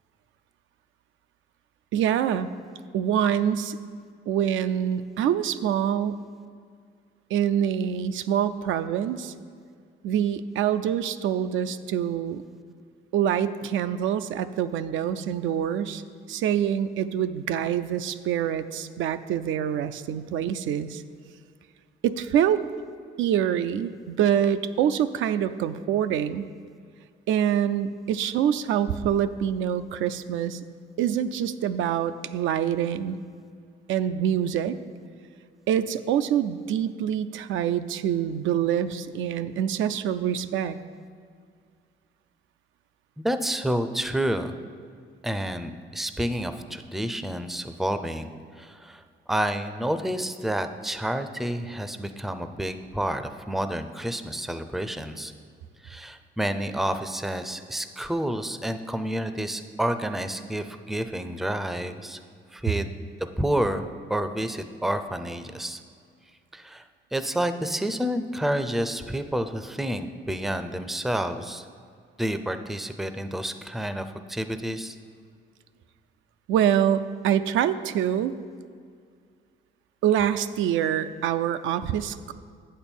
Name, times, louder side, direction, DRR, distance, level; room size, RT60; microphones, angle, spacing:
voice 1, 1.9-2.5 2.9-3.8 4.3-6.2 7.3-9.3 10.0-12.4 13.1-16.0 16.3-21.0 22.0-22.6 23.2-26.4 27.3-30.6 31.0-33.2 33.9-34.8 35.7-40.8 76.5-78.3 80.0-82.3, right 9 dB, 80° right, 11 dB, 0.4 m, -25 dB
voice 2, 43.2-44.6 45.2-48.3 48.6-49.0 49.3-55.3 55.8-62.2 62.5-62.9 63.4-65.8 66.5-66.8 67.1-71.7 72.2-75.0, right 1 dB, ahead, 9 dB, 0.4 m, -29 dB
8.2 x 4.4 x 7.0 m, 2.1 s
cardioid pair, 90°, 20 cm